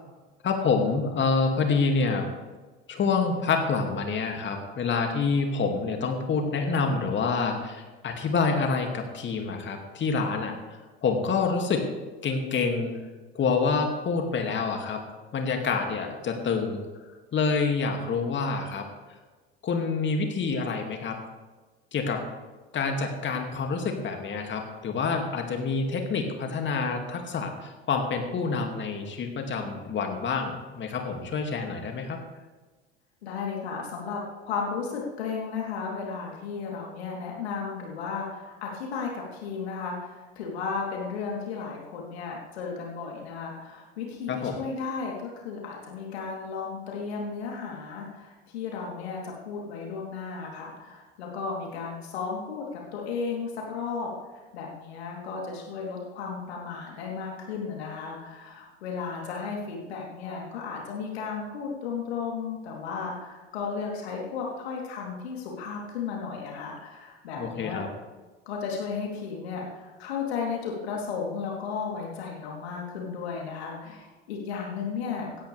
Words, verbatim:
ครับผมเอ่อพอดีเนี่ยช่วงพักหลังมาเนี้ยครับเวลาที่ผมเนี่ยต้องพูดแนะนำหรือว่าอธิบายอะไรกับทีมอะครับที่ร้านอะผมก็รู้สึกเกร็งๆกลัวว่าพูดไปแล้วอะครับบรรยากาศเนี่ยจะตึงเลยอยากรู้ว่าครับคุณมีวิธีอะไรไหมครับเกี่ยวกับการจัดการความรู้สึกแบบเนี้ยครับหรือว่าอาจจะมีเทคนิคพัฒนาทักษะ ความเป็นผู้นำในชีวิตประจำวันบ้างไหมครับผมช่วยแชร์หน่อยได้ไหมครับได้เลยค่ะสำหรับความรู้สึกเกรงนะคะเวลาที่เราเนี่ยแนะนำหรือว่าอธิบายกับทีมนะคะถือว่าเป็นเรื่องที่หลายคนเนี่ยเจอกันบ่อยนะคะวิธีที่ครับผมช่วยได้ก็คืออาจจะมีการลองเตรียมเนื้อหาที่เราเนี่ยจะพูดไว้ล่วงหน้าค่ะแล้วก็มีการซ้อมพูดกับตัวเองสักรอบแบบเนี้ยก็จะช่วยลดความประหม่าได้มากขึ้นนะคะ เวลาจะให้ฟีดแบ็กเนี่ยก็อาจจะมีการพูดตรงๆแต่ว่าก็เลือกใช้พวกถ้อยคำที่สุภาพขึ้นมาหน่อยอะค่ะแบบเนี้ยโอเคครับก็จะช่วยให้ทีมเนี่ยเข้าใจในจุดประสงค์แล้วก็ไว้ใจเรามากขึ้นด้วยนะคะอีกอย่างหนึ่งเนี่ย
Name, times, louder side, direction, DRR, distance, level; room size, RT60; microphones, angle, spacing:
voice 1, 0.4-2.3 2.9-10.5 11.0-11.9 12.2-12.9 13.3-15.0 15.3-16.8 17.3-18.8 19.6-21.2 21.9-22.2 22.7-32.2 44.3-44.6 67.4-67.9, left 4 dB, 35° left, 3 dB, 2.6 m, -27 dB
voice 2, 33.2-54.1 54.5-67.8 68.5-75.4, left 5 dB, 70° left, -2 dB, 3.7 m, -34 dB
17.5 x 13.0 x 3.5 m, 1.3 s
figure-of-eight pair, 70°, 33 cm